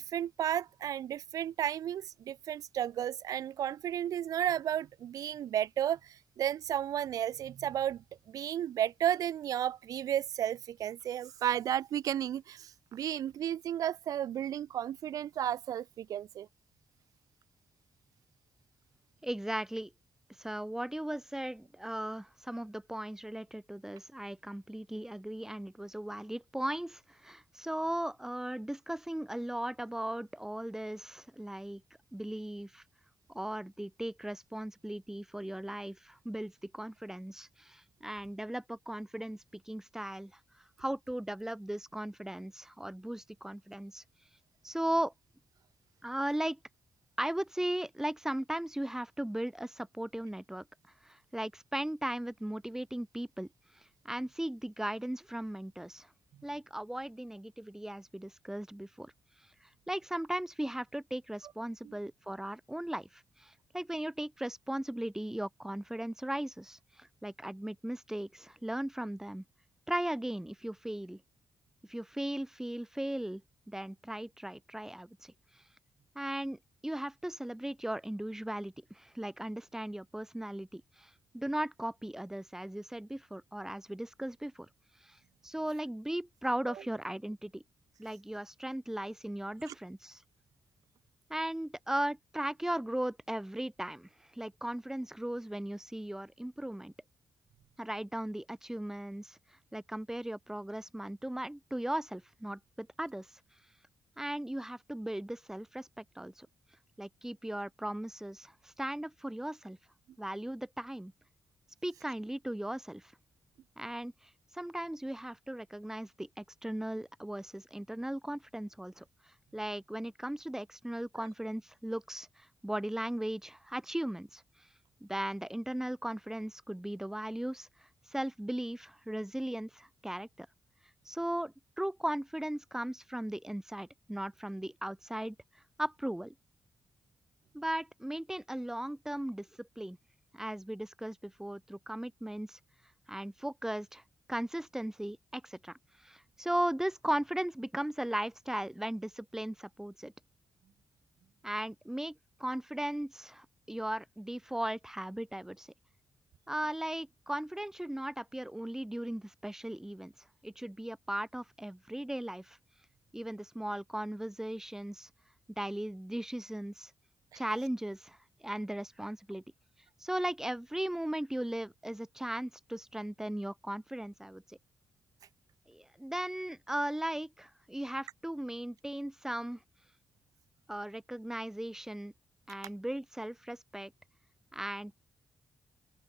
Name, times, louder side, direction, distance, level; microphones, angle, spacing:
voice 1, 0.0-16.5 61.8-61.9 86.7-86.8 167.3-167.4, right 10 dB, 85° right, 2.3 m, -33 dB
voice 2, 19.2-19.9 20.4-31.8 32.1-32.8 33.3-40.4 40.8-44.0 44.6-45.1 46.0-46.6 47.2-50.7 51.0-53.5 53.7-56.1 56.4-59.1 59.9-69.4 69.9-71.2 71.9-73.4 73.7-75.3 76.1-84.7 85.0-85.2 85.4-87.6 88.0-90.2 91.3-96.9 97.8-99.4 99.7-103.4 104.2-106.5 107.0-109.8 110.2-111.1 111.8-113.1 113.8-119.0 119.5-124.4 125.0-130.5 131.1-135.4 135.8-136.3 137.5-140.0 140.3-142.6 143.1-144.0 144.3-150.1 151.4-155.7 156.5-160.1 160.4-162.6 163.1-165.1 165.6-166.9 167.3-169.4 170.0-174.6 175.7-179.6 180.7-182.1 182.5-183.9 184.5-184.9, right 1 dB, 10° right, 5.8 m, -37 dB
cardioid pair, 75°, 6 cm